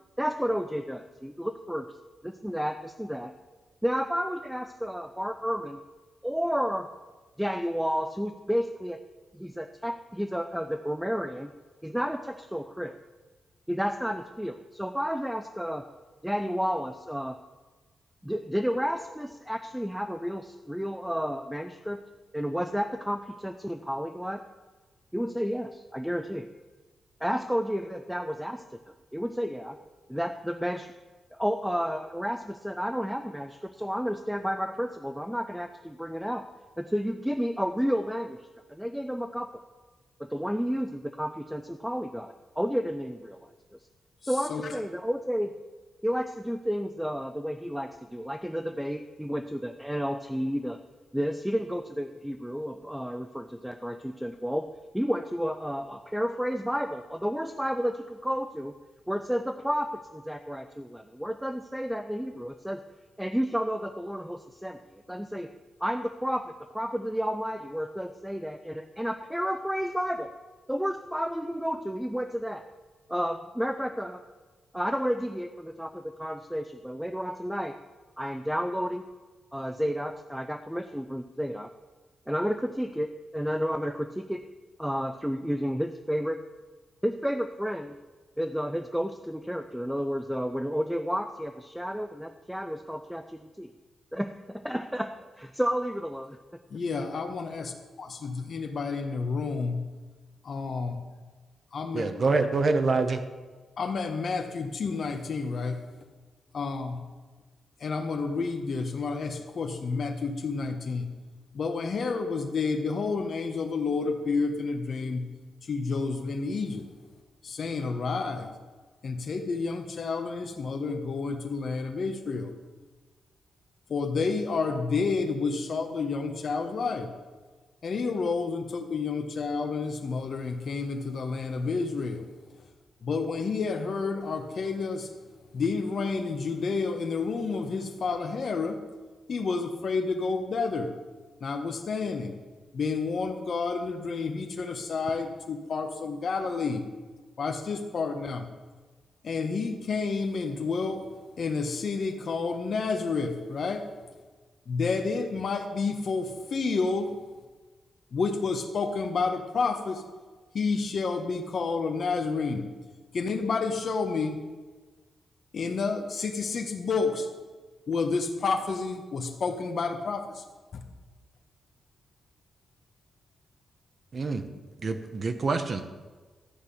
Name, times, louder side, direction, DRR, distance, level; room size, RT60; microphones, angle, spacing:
voice 1, 0.2-1.9 2.2-3.3 3.8-5.8 6.2-6.9 7.4-9.0 9.3-11.5 11.8-13.0 13.7-15.8 16.2-17.4 18.2-22.0 22.3-24.4 25.1-26.5 27.2-28.8 29.1-29.8 30.1-30.9 31.3-36.5 36.8-39.6 40.2-43.4 44.3-45.5 46.0-50.8 51.1-54.7 54.9-58.7 59.1-62.8 63.2-65.5 65.8-70.3 70.7-72.6 73.1-74.2 74.7-77.8 78.2-79.0 79.5-81.7 82.3-84.4 84.8-86.4 87.0-88.0 88.4-93.7 94.1-96.4, equal, ahead, 8 dB, 0.4 m, -31 dB
voice 2, 96.7-99.8 100.4-101.0 101.7-102.2 103.8-105.8 106.5-107.0 107.8-111.1 111.5-115.3 115.7-116.8 117.4-118.5 119.0-122.5 123.9-127.1 127.8-132.2 133.0-135.1 135.5-138.8 139.3-140.9 141.4-142.3 142.7-146.8 147.4-148.5 149.2-151.1 151.4-153.9 154.7-157.2 158.1-160.0 160.5-162.7 163.1-164.4 165.5-167.3 167.9-170.4 170.7-170.8, left 4 dB, 45° left, 6 dB, 1.3 m, -30 dB
voice 3, 101.9-103.2 174.1-174.4 174.8-175.8, right 3 dB, 35° right, 8 dB, 0.9 m, -26 dB
13.5 x 6.1 x 8.5 m, 1.3 s
wide cardioid pair, 170°, 0 cm